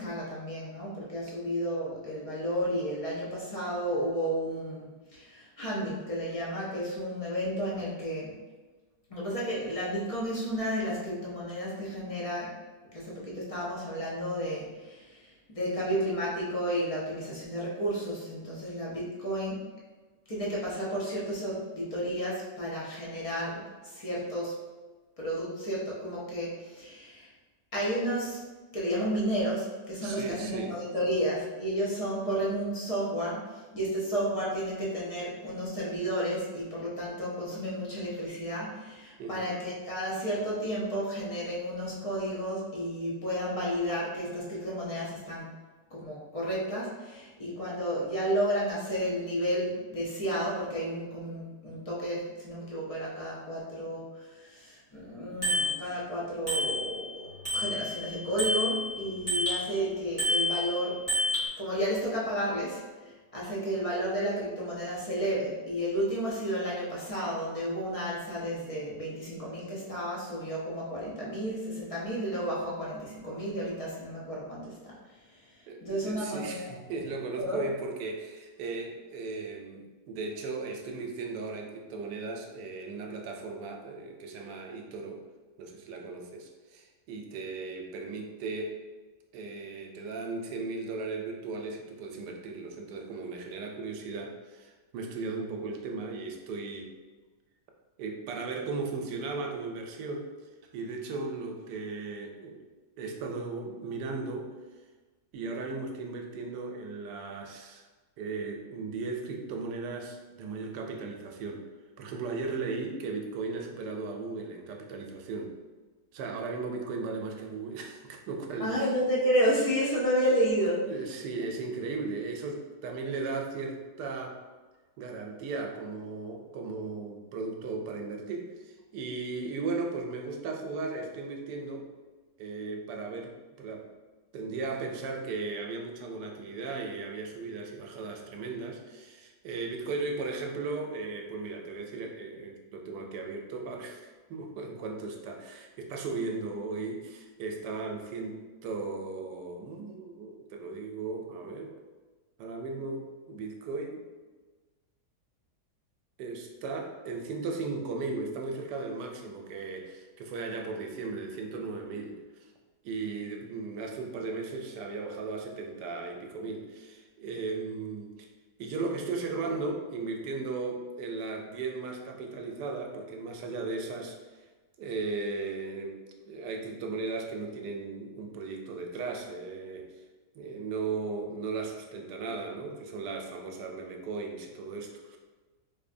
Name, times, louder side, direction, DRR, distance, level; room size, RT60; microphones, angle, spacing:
voice 1, 0.0-8.4 9.1-12.5 12.9-19.7 20.3-24.5 25.2-27.3 27.7-28.4 28.7-45.5 45.9-57.2 57.5-61.0 61.6-74.9 75.4-75.5 75.8-76.7 77.4-77.6 118.6-120.9, equal, 50° left, -6 dB, 0.4 m, -32 dB
voice 2, 30.0-30.7 39.2-39.5 75.7-85.2 85.6-88.8 89.3-96.9 98.0-100.3 100.7-102.6 103.0-104.5 105.3-107.8 108.2-111.6 112.0-115.6 116.1-118.9 120.8-124.4 125.0-131.8 132.4-133.9 134.3-151.7 152.4-154.0 156.2-162.5 162.8-168.3 168.6-174.4 174.8-179.9 180.4-185.2, right 3 dB, 80° right, 2 dB, 1.1 m, -36 dB
Bicycle bell, 55.4-55.7 56.5-57.1 57.4-59.6 60.2-61.5, left 1 dB, 10° right, 1.1 m, -29 dB
4.3 x 2.7 x 2.5 m, 1.3 s
omnidirectional pair, 1.8 m